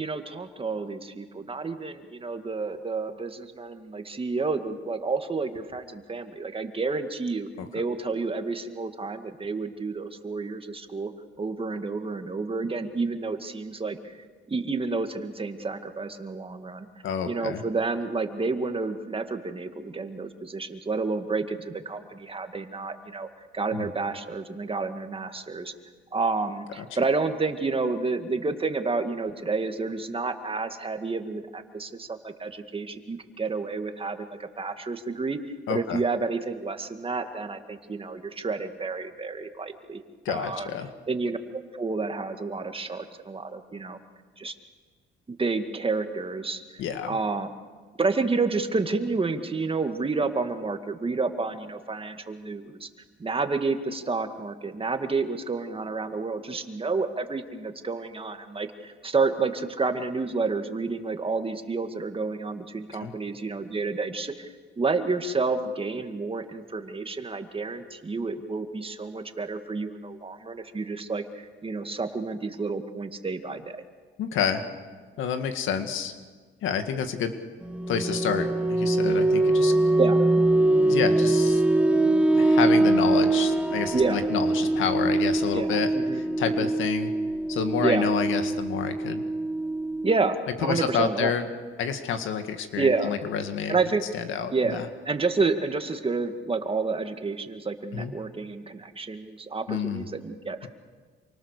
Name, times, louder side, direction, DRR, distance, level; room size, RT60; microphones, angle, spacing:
voice 1, 0.0-11.1 11.4-14.0 14.5-16.9 17.3-23.3 23.5-25.7 26.1-35.4 35.7-40.0 40.3-40.7 41.1-44.0 44.4-44.5 45.4-46.8 47.1-47.5 48.0-52.9 53.2-73.8 80.0-80.2 83.9-84.3 85.5-86.2 86.6-86.7 87.8-88.1 90.0-91.3 92.8-93.1 93.7-94.0 94.5-100.7, right 4 dB, 25° right, 7 dB, 2.1 m, -29 dB
voice 2, 17.0-17.6 23.7-23.9 26.8-26.9 35.7-36.0 40.3-40.9 46.8-47.2 63.0-63.1 74.2-74.6 75.2-76.1 76.6-77.3 77.9-79.7 80.9-81.6 82.4-87.1 87.5-89.2 90.6-91.5 91.8-93.8 94.1-94.9 97.9-98.1 99.7-100.1, left 7 dB, 80° left, 7 dB, 2.0 m, -29 dB
sound 1, 77.6-90.1, right 2 dB, 5° right, 1.6 m, -23 dB
28.0 x 24.5 x 6.8 m, 1.5 s
cardioid pair, 90°, 20 cm